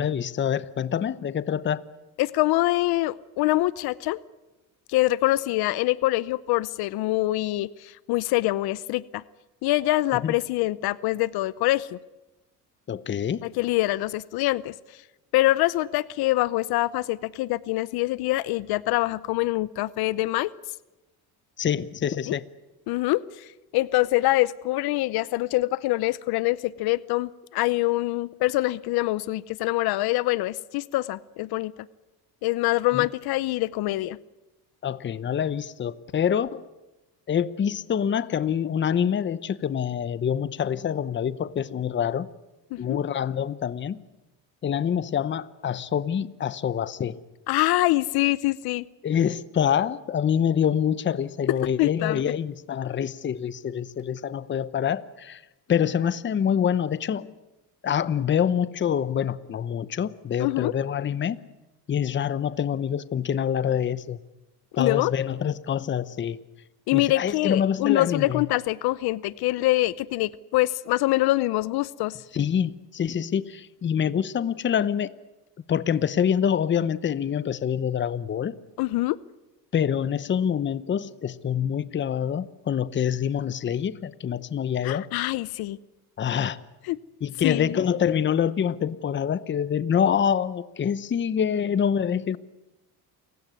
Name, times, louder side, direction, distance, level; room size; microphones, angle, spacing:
voice 1, 0.0-1.8 10.2-10.3 12.9-13.5 21.6-22.4 32.9-33.1 34.8-36.6 37.3-42.3 42.8-44.0 44.6-47.2 49.0-55.4 55.7-57.3 57.8-61.4 61.9-64.2 64.8-66.4 66.9-68.5 72.3-75.1 75.7-78.5 79.7-85.1 86.2-86.6 87.2-92.4, left 8 dB, 30° left, 0.9 m, -26 dB
voice 2, 2.2-4.2 4.9-9.2 9.6-12.0 13.4-14.7 15.3-20.5 22.3-22.4 22.9-23.5 23.7-31.7 32.4-34.2 42.7-43.0 47.5-48.9 51.8-52.2 60.4-60.7 64.8-65.1 66.9-72.2 78.8-79.2 84.8-85.8 86.9-87.0 87.4-87.8, left 18 dB, 70° left, 0.8 m, -25 dB
29.0 x 16.5 x 9.6 m
cardioid pair, 120°, 39 cm